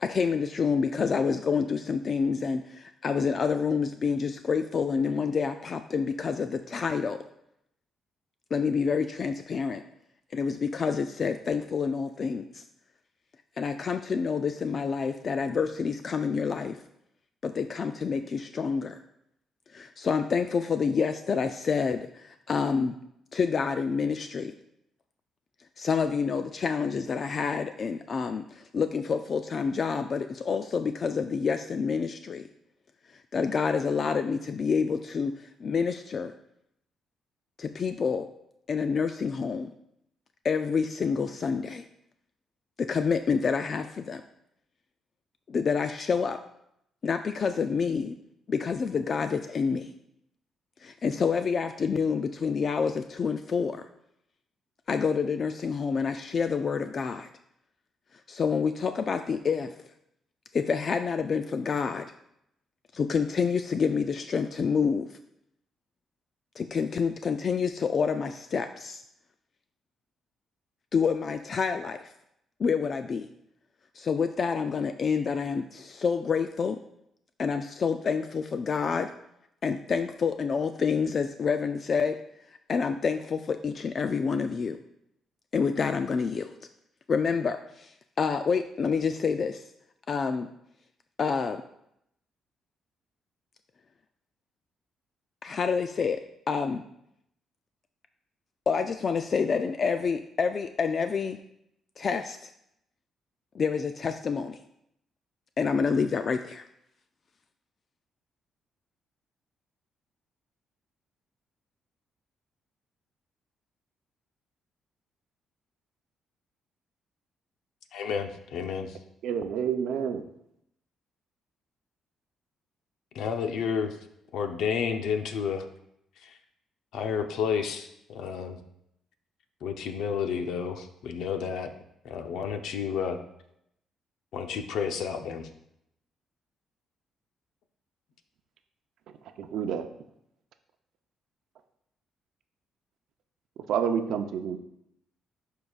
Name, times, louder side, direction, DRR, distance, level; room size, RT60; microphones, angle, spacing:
voice 1, 0.0-7.2 8.5-9.8 10.3-12.6 13.6-16.8 17.4-19.0 19.7-23.0 23.3-24.5 25.8-32.5 33.1-36.3 37.6-38.3 38.7-39.7 40.4-41.8 42.8-44.2 45.5-46.4 47.0-48.2 48.5-49.9 50.8-53.8 54.9-57.3 58.3-59.8 60.5-62.1 62.9-65.1 66.6-69.0 70.9-72.1 72.6-73.3 73.9-76.8 77.4-79.1 79.6-82.2 82.7-84.8 85.5-86.5 87.1-89.7 90.1-90.5 91.2-91.6 95.4-96.8 98.7-101.4 102.0-102.5 103.5-104.6 105.6-106.6, left 5 dB, 45° left, 8 dB, 0.3 m, -28 dB
voice 2, 117.9-119.0 123.1-124.0 124.3-125.7 126.2-126.3 126.9-128.6 129.6-131.7 132.0-133.2 134.3-135.5, left 7 dB, 80° left, 7 dB, 0.7 m, -31 dB
voice 3, 119.2-120.2 139.4-139.9 143.6-144.6, right 7 dB, 80° right, 7 dB, 0.6 m, -29 dB
11.5 x 4.7 x 2.4 m, 0.78 s
cardioid pair, 90°, 0 cm